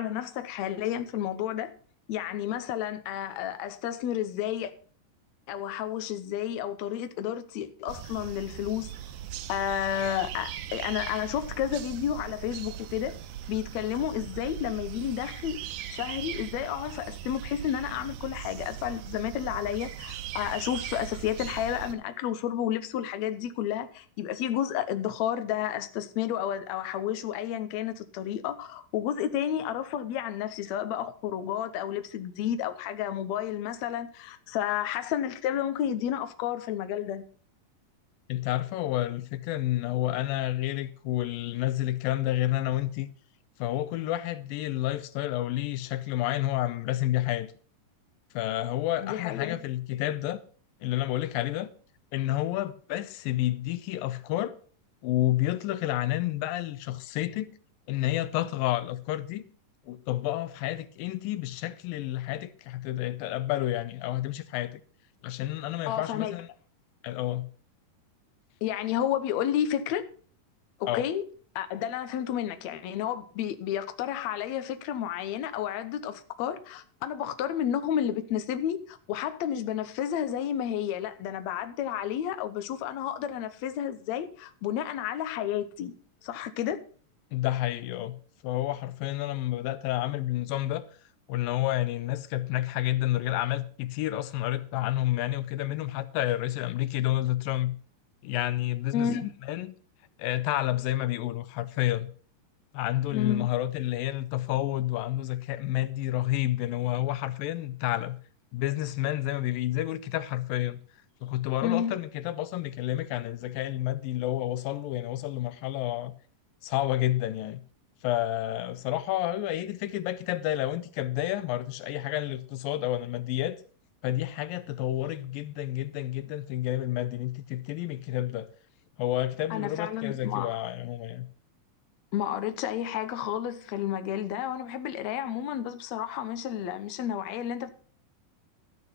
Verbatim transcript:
على نفسك حاليا في الموضوع ده؟ يعني مثلا أ- أ- استثمر ازاي، او احوش ازاي، او طريقة ادارتي اصلا للفلوس. آه انا انا شفت كذا فيديو على فيسبوك وكده بيتكلموا ازاي لما يجيلي دخل شهري ازاي اعرف اقسمه بحيث ان انا اعمل كل حاجه، ادفع الالتزامات اللي عليا، آه، اشوف اساسيات الحياه بقى من اكل وشرب ولبس والحاجات دي كلها، يبقى في جزء ادخار ده استثمره او او احوشه ايا كانت الطريقه، وجزء تاني ارفه بيه عن نفسي سواء بقى خروجات او لبس جديد او حاجه موبايل مثلا. فحاسه ان الكتاب ده ممكن يدينا افكار في المجال ده. انت عارفة، هو الفكرة ان هو انا غيرك واللي نزل الكلام ده غيرنا انا وانتي. فهو كل واحد ليه اللايف ستايل او ليه شكل معين هو عم راسم بيه حياته. فهو دي احلى حاجة في حقيقه. الكتاب ده اللي انا بقولك عليه ده، ان هو بس بيديكي افكار وبيطلق العنان بقى لشخصيتك ان هي تطغى على الافكار دي وتطبقها في حياتك انتي بالشكل اللي حياتك هتتقبله يعني، او هتمشي في حياتك. عشان انا ما اه ينفعش مثلا. فهمك. اه. يعني هو بيقول لي فكره، اه. اوكي. آه، ده اللي انا فهمته منك، يعني ان هو بي بيقترح عليا فكره معينه او عده افكار، انا بختار منهم اللي بتناسبني، وحتى مش بنفذها زي ما هي، لا ده انا بعدل عليها او بشوف انا هقدر انفذها ازاي بناء على حياتي، صح كده؟ ده حقيقي. اه، فهو حرفيا انا لما بدات اعمل بالنظام ده، وان هو يعني الناس كانت ناجحه جدا، رجال اعمال كتير اصلا قريت عنهم يعني وكده، منهم حتى الرئيس الامريكي دونالد ترامب. يعني بزنس امم. مان آه، ثعلب زي ما بيقولوا حرفيا. عنده امم. المهارات اللي هي التفاوض، وعنده ذكاء مادي رهيب. يعني هو هو حرفيا ثعلب بيزنس مان زي ما بيقول، زي ما بيقول الكتاب حرفيا. فكنت بقرا له اكتر من امم. كتاب اصلا بيكلمك عن الذكاء المادي اللي هو وصل له، يعني وصل لمرحله صعبه جدا يعني. فبصراحه هو هي دي فكره بقى الكتاب ده. لو انت كبدايه ما قريتش اي حاجه عن الاقتصاد او عن الماديات، فدي حاجه تطورك جدا جدا جدا في الجانب المادي، ان انت تبتدي من الكتاب ده. هو كتاب انا روبرت فعلا كيوساكي ما بقى عموما يعني. ما قريتش اي حاجه خالص في المجال ده، وانا بحب القرايه عموما، بس بصراحه مش ال... مش النوعيه اللي انت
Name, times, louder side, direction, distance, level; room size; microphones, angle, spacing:
voice 1, 0.0-1.7 2.1-4.7 5.5-8.9 9.5-13.2 13.5-15.6 15.9-37.2 49.0-49.6 65.9-66.4 68.6-70.0 70.8-71.2 71.6-85.9 86.2-86.8 98.9-99.2 103.1-103.5 111.6-112.0 129.5-130.5 132.1-137.7, left 10 dB, 70° left, 1.9 m, -31 dB
sound 1, 7.9-21.9, right 11 dB, 80° right, 2.4 m, -40 dB
voice 2, 38.3-43.1 43.6-47.5 48.3-50.4 50.8-51.7 52.1-54.6 55.0-57.5 57.9-59.4 59.9-64.8 65.2-66.5 67.0-67.5 70.9-71.1 87.3-88.2 88.4-90.9 91.3-97.8 98.2-99.8 100.2-102.1 102.7-108.2 108.5-110.8 111.2-116.1 116.6-117.6 118.0-123.6 124.0-128.5 129.0-131.3, left 14 dB, 90° left, 2.5 m, -30 dB
13.5 x 6.9 x 5.9 m
omnidirectional pair, 3.9 m